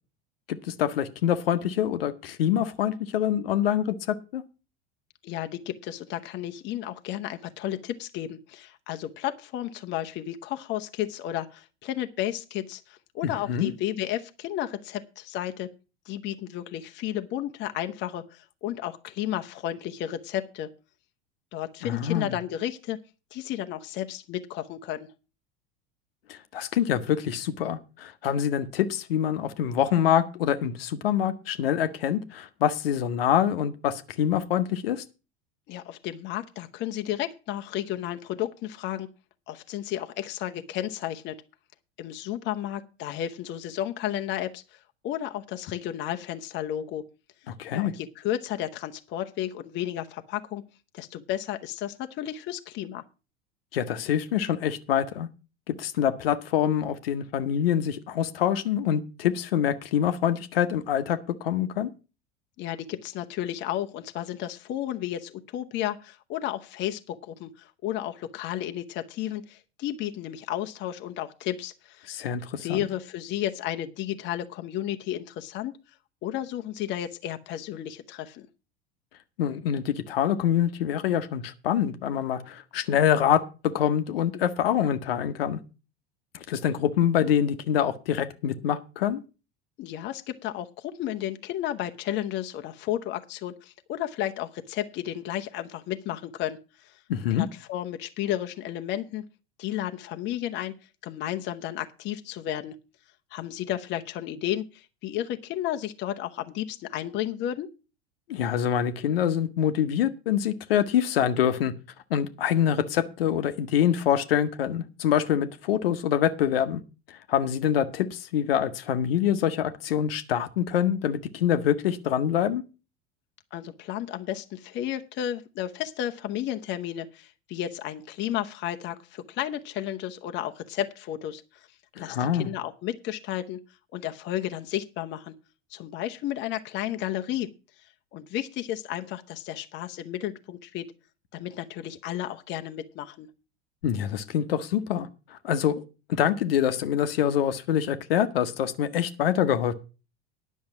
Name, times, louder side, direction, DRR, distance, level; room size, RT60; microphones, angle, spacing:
voice 1, 0.5-4.4 13.2-13.7 21.8-22.4 26.3-35.0 47.5-47.9 53.7-55.3 55.7-61.9 72.1-72.9 79.4-85.6 86.3-89.2 97.1-97.5 108.3-111.7 112.1-116.8 117.3-122.6 132.0-132.5 143.8-145.8 146.1-149.7, left 9 dB, 60° left, 11 dB, 1.0 m, -25 dB
voice 2, 5.2-15.7 16.1-20.7 21.5-23.0 23.3-25.1 35.7-39.1 39.5-41.4 42.0-47.0 47.7-50.7 50.9-53.0 62.6-72.3 72.6-75.7 76.2-78.5 89.8-97.0 97.4-99.3 99.6-100.7 101.0-102.7 103.3-107.7 123.5-131.7 132.0-133.6 133.9-135.3 135.7-137.5 137.8-140.9 141.3-143.3, left 12 dB, 35° left, 7 dB, 0.8 m, -33 dB
10.5 x 6.4 x 7.1 m, 0.32 s
figure-of-eight pair, 75°, 33 cm